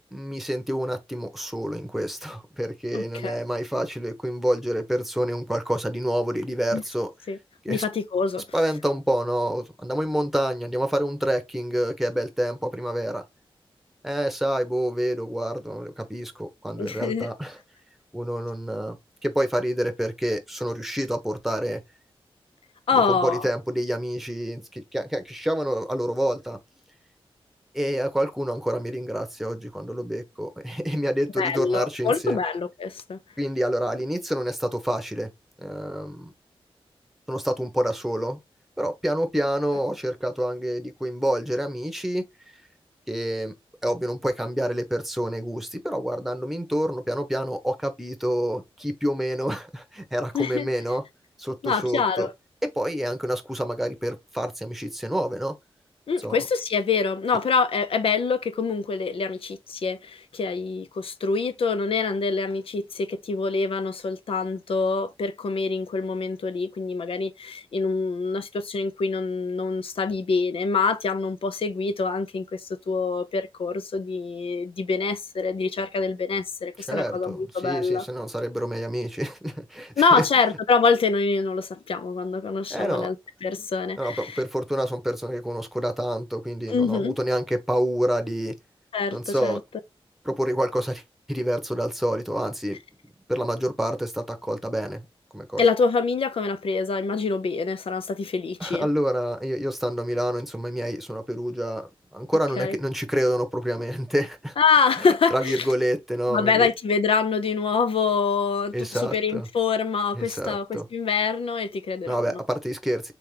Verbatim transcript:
Mi sentivo un attimo solo in questo, perché non è Okay. mai facile coinvolgere persone in un qualcosa di nuovo, di diverso, Sì, che di s faticoso. spaventa un po', no, andiamo in montagna, andiamo a fare un trekking, che è bel tempo a primavera. Eh, sai, boh, vedo, guardo, capisco, quando in realtà uno non che poi fa ridere perché sono riuscito a portare, dopo un po' di Oh! tempo, degli amici s che che che sciavano a loro volta. E a qualcuno ancora mi ringrazia oggi quando lo becco e mi ha detto di Bello, tornarci molto insieme. bello questo. Quindi allora all'inizio non è stato facile, ehm, sono stato un po' da solo, però piano piano ho cercato anche di coinvolgere amici, che è ovvio non puoi cambiare le persone e i gusti, però guardandomi intorno piano piano ho capito chi più o meno era come me, no, sotto, No, sotto. chiaro. E poi è anche una scusa magari per farsi amicizie nuove, no, Mh, so questo sì è vero. No, sì. però è è bello che comunque le le amicizie che hai costruito non eran delle amicizie che ti volevano soltanto per com'eri in quel momento lì, quindi magari in un una situazione in cui non non stavi bene, ma ti hanno un po' seguito anche in questo tuo percorso di di benessere, di ricerca del benessere. Questa è una cosa Certo, molto sì, sì, bella. se no non sarebbero miei amici. No, certo, però a volte noi non lo sappiamo quando Eh conosciamo le no. altre persone. No, p per fortuna son persone che conosco da tanto, quindi non ho Mh-mh. avuto neanche paura di, non Certo, so, certo. proporre qualcosa di diverso dal solito, anzi per la maggior parte è stata accolta bene come E cosa. la tua famiglia come l'ha presa? Immagino bene, saran stati felici. Allora, io io stando a Milano, insomma i miei sono a Perugia, ancora non è che Okay. non ci credono propriamente, Ah! tra virgolette, no, Vabbè dai, quindi ti vedranno di nuovo tu super in Esatto, forma questa esatto. quest'inverno e ti No vabbè, a crederanno. parte gli scherzi,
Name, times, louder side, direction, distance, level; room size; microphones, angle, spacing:
voice 1, 0.0-7.1 7.6-7.8 8.5-13.2 14.0-17.6 18.1-19.0 19.2-21.8 22.9-26.6 27.7-32.4 33.4-35.3 35.6-36.3 37.3-38.4 38.8-42.2 43.1-43.5 43.8-51.0 51.4-52.3 52.8-55.5 56.2-56.4 76.9-80.2 82.7-83.1 84.0-88.5 89.1-89.6 90.2-91.0 91.3-92.8 93.3-95.0 95.3-95.6 98.6-104.5 105.3-106.7 108.7-109.5 110.1-110.9 112.1-113.1, equal, ahead, 0.9 m, -27 dB
voice 2, 2.9-3.4 6.7-6.8 7.3-7.4 7.7-8.5 16.8-17.3 22.9-23.5 31.4-33.2 50.3-50.7 51.6-52.3 56.1-78.0 80.0-83.2 83.4-84.4 86.7-87.2 88.9-89.6 95.6-98.9 102.6-102.8 104.6-105.7 106.3-112.4, left 5 dB, 70° left, 0.5 m, -25 dB
3.5 x 3.3 x 3.2 m
wide cardioid pair, 85°, 10 cm